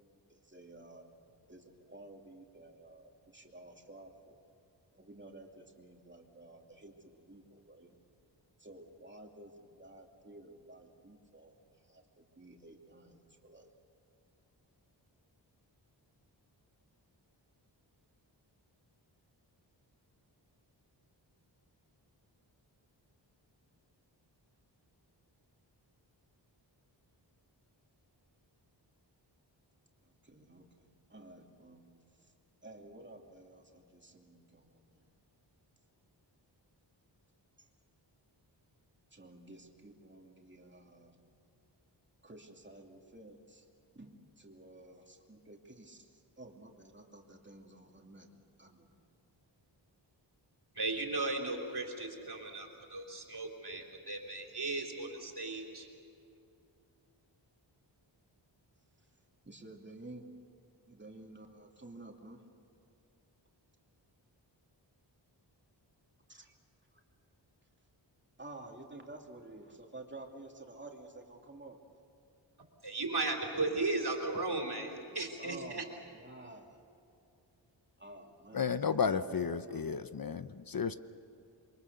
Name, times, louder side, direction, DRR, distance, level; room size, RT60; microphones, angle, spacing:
voice 1, 0.3-1.1 1.5-4.4 4.9-7.9 8.6-11.6 11.9-13.7 30.0-31.9 32.2-32.3 32.6-35.1 37.6-37.7 39.1-41.2 42.2-43.7 43.9-48.3 48.6-48.9 59.5-60.3 60.9-62.4 66.3-66.5 68.4-71.8 75.4-76.8 78.0-79.8, right 2 dB, 25° right, 1 dB, 2.7 m, -52 dB
voice 2, 50.8-55.9 72.8-75.8, right 2 dB, 60° right, 1 dB, 3.9 m, -36 dB
voice 3, 78.5-81.0, left 6 dB, 50° left, 12 dB, 0.7 m, -33 dB
28.0 x 23.0 x 6.9 m, 2.6 s
wide cardioid pair, 75°, 45 cm